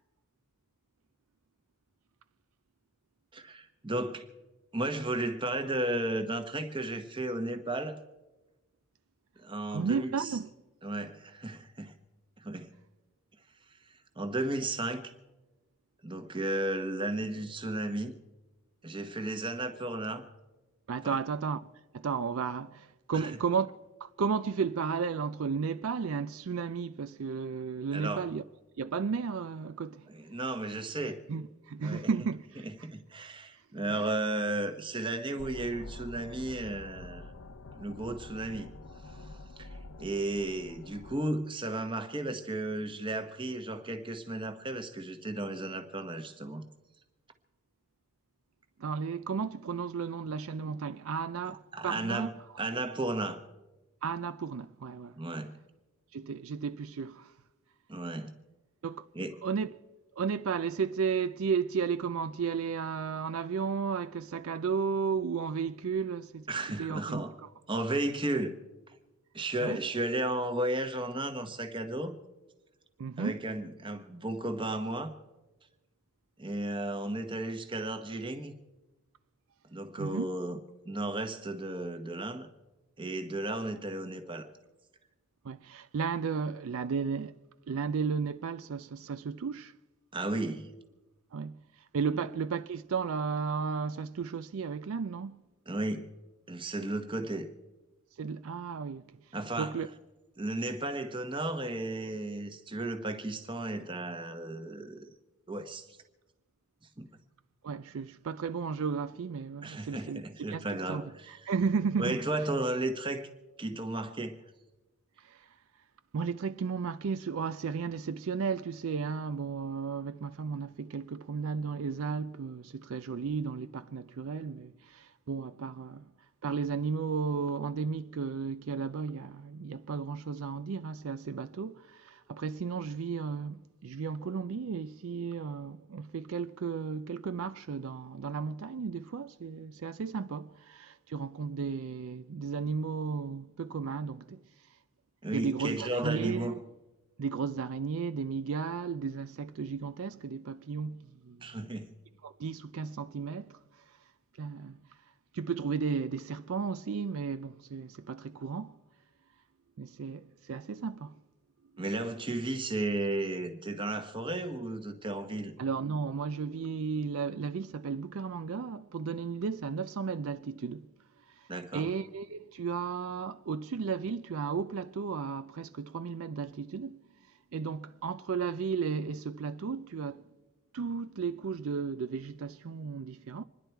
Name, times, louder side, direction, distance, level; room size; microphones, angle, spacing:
voice 1, 3.3-4.3 4.7-8.0 9.4-10.4 10.8-11.9 12.4-12.7 14.2-15.1 16.0-18.1 18.8-20.2 21.0-21.2 23.1-23.4 27.9-28.3 30.1-31.2 31.8-32.1 32.6-37.3 37.8-38.7 39.0-39.7 40.0-46.6 51.7-53.4 55.2-55.5 57.9-58.3 59.1-59.3 66.5-67.4 67.7-68.5 69.3-72.1 73.2-75.1 76.4-78.5 79.7-80.6 80.8-82.5 83.0-84.5 90.1-90.7 92.1-92.2 95.7-96.1 96.5-97.5 99.3-99.8 100.4-105.1 105.5-105.9 107.0-107.1 109.6-111.5 112.0-113.3 113.6-114.4 145.2-146.5 151.4-151.9 161.8-165.5 171.5-171.9, right 2 dB, 20° right, 1.0 m, -34 dB
voice 2, 9.7-10.5 20.9-21.6 21.9-28.4 28.8-30.1 31.3-32.7 33.9-34.0 48.8-52.3 54.0-55.1 56.1-57.3 58.8-59.1 59.4-59.8 60.2-66.5 66.8-67.5 69.6-69.8 73.0-73.4 80.0-80.3 85.4-87.3 87.7-89.7 91.3-91.6 91.9-95.4 98.2-99.1 99.6-99.9 107.6-110.2 110.5-112.2 115.2-115.5 116.1-126.1 126.4-144.4 145.3-146.6 147.2-151.7 152.2-153.6 154.4-154.8 155.3-158.7 159.8-161.1 165.6-170.8 171.4-177.0 177.5-180.2 180.7-183.4, right 5 dB, 70° right, 0.4 m, -34 dB
sound 1, 35.4-41.1, left 2 dB, 90° left, 0.8 m, -47 dB
26.0 x 10.5 x 4.5 m
head